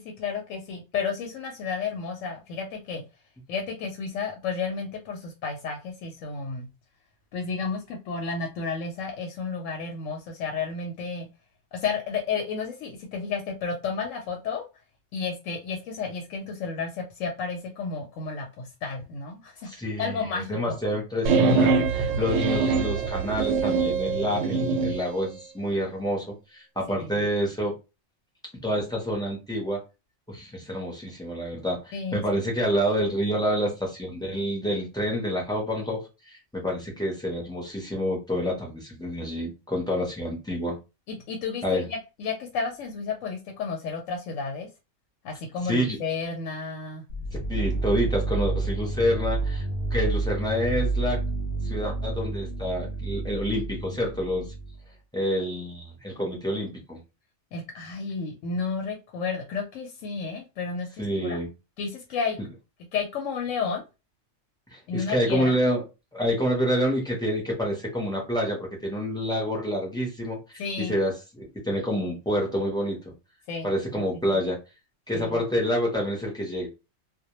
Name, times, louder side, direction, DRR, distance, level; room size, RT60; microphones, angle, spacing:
voice 1, 0.0-3.0 3.5-6.7 7.3-11.3 11.7-14.7 15.1-19.7 20.0-20.8 22.3-22.4 27.0-27.3 31.9-32.2 41.1-44.7 45.2-47.0 47.5-47.6 57.5-61.4 61.8-62.4 62.9-63.8 64.9-65.6 70.6-71.0 73.5-73.7 73.9-74.0 75.1-75.4, left 5 dB, 90° left, 2 dB, 1.0 m, -32 dB
voice 2, 19.7-20.2 20.5-27.7 28.5-29.8 30.3-40.8 41.6-41.9 45.7-46.0 47.5-51.2 51.6-54.5 55.1-57.0 61.0-61.5 62.4-62.5 64.7-65.8 66.1-73.1 73.6-74.6 75.1-76.7, equal, 5° left, -3 dB, 0.5 m, -28 dB
sound 1, 21.2-25.0, right 4 dB, 85° right, 1.0 m, -23 dB
sound 2, 47.1-54.8, right 3 dB, 65° left, 0.6 m, -29 dB
2.1 x 2.1 x 2.9 m, 0.28 s
omnidirectional pair, 1.3 m